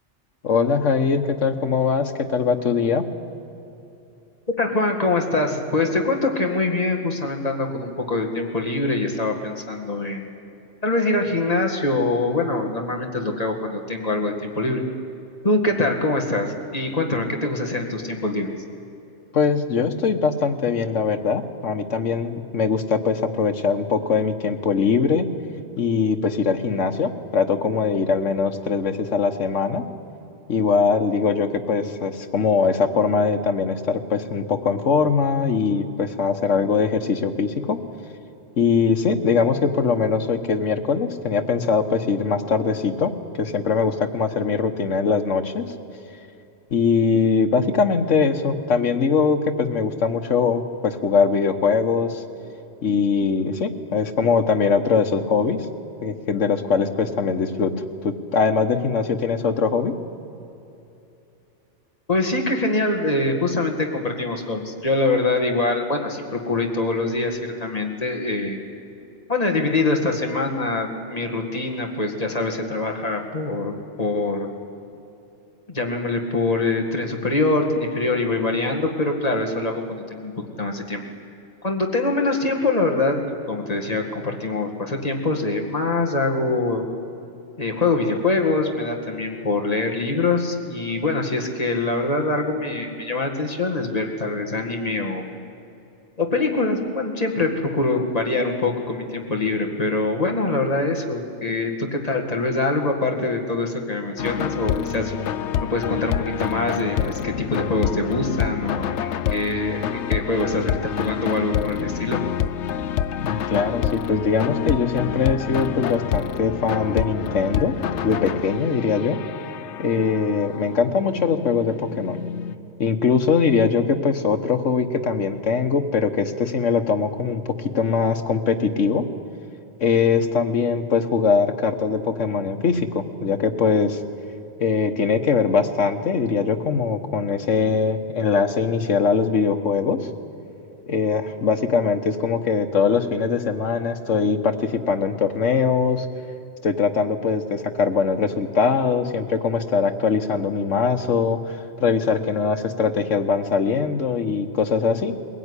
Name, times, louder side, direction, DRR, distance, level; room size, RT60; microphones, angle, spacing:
voice 1, 0.4-3.1 19.3-25.3 25.8-29.8 30.5-37.8 38.6-43.1 43.4-45.6 46.7-52.2 52.8-55.6 56.0-57.7 58.0-59.9 113.1-117.7 118.0-119.2 119.8-122.2 122.8-129.0 129.8-134.0 134.6-140.0 140.9-146.1 146.6-155.2, left 5 dB, 85° left, 7 dB, 1.5 m, -21 dB
voice 2, 4.6-10.3 10.8-14.8 15.4-18.5 62.1-68.6 69.3-74.5 75.7-80.3 80.6-81.0 81.6-86.9 87.6-95.2 96.2-105.1 105.6-112.2, left 2 dB, 30° left, 2 dB, 2.2 m, -24 dB
sound 1, 104.2-122.6, left 9 dB, 70° left, 0.9 m, -27 dB
21.5 x 16.5 x 9.8 m, 2.9 s
omnidirectional pair, 1.2 m